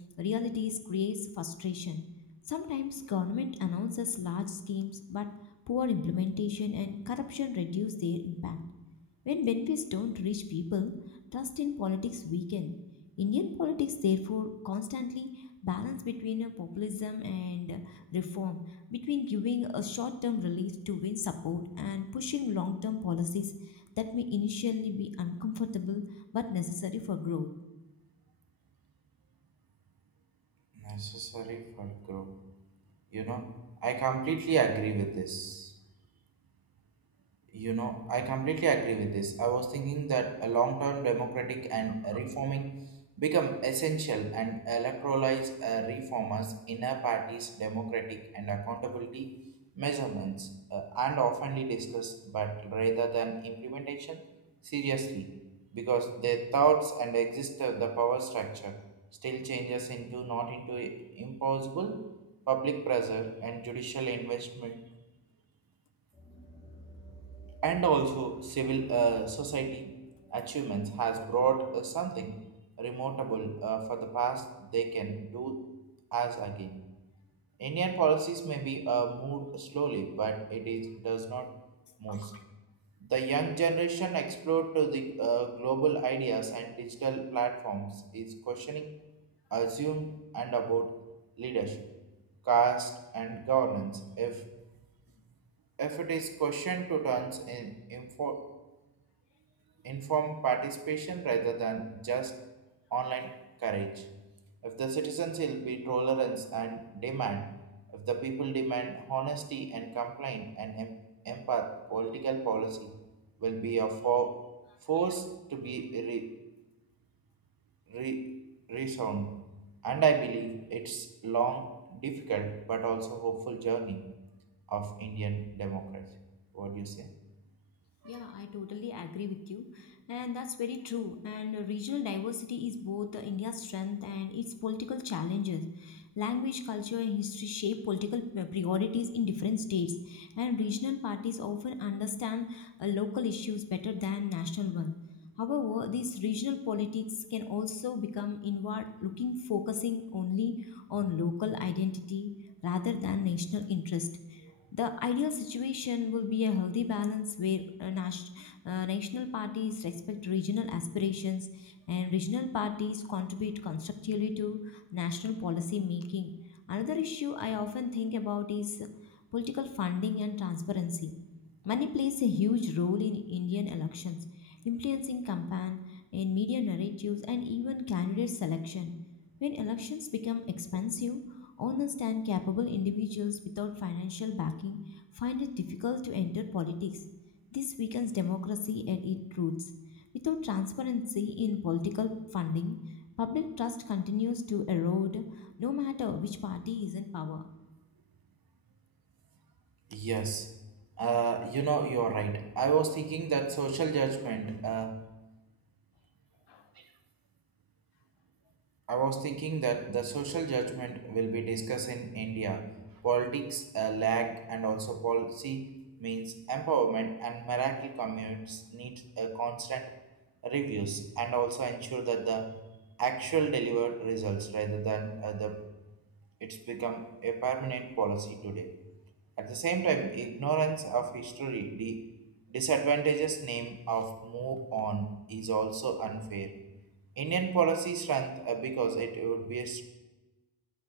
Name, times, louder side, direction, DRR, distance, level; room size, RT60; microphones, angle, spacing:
voice 1, 0.2-2.0 2.5-5.3 5.7-8.6 9.3-10.9 11.3-12.8 13.2-18.6 18.9-23.5 24.0-26.0 26.3-27.5 82.1-82.4 128.0-144.9 145.4-152.3 152.6-154.4 154.7-166.3 166.7-168.9 169.3-171.1 171.6-174.2 174.4-178.9 179.4-184.8 185.2-187.0 187.5-189.6 190.2-192.8 193.2-195.2 195.6-197.4 206.5-206.6, left 7 dB, 80° left, 11 dB, 0.7 m, -33 dB
voice 2, 30.8-32.4 33.1-33.5 33.8-35.7 37.5-42.8 43.2-49.3 49.8-54.2 54.6-55.4 55.7-58.8 59.2-62.1 62.5-64.8 67.6-70.0 70.3-72.3 72.8-75.7 76.1-76.8 77.6-81.5 82.0-82.3 83.0-88.9 89.5-90.9 91.4-91.9 92.5-94.5 95.8-98.5 99.8-102.4 102.9-104.1 104.6-107.5 107.9-110.9 111.2-112.9 113.4-114.4 114.9-116.3 117.9-118.3 118.7-119.4 119.8-124.1 124.7-126.1 126.5-127.1 128.1-128.2 199.9-200.5 201.0-205.0 206.8-206.9 208.9-212.7 213.0-215.7 216.0-219.9 220.4-222.5 223.0-225.6 226.4-228.7 229.4-232.0 232.5-236.5 237.2-239.8, right 6 dB, 60° right, 8 dB, 0.8 m, -31 dB
dark ambient, 66.1-72.4, right 1 dB, 15° left, 2.9 m, -53 dB
9.9 x 6.5 x 3.9 m, 1.0 s
wide cardioid pair, 135°, 41 cm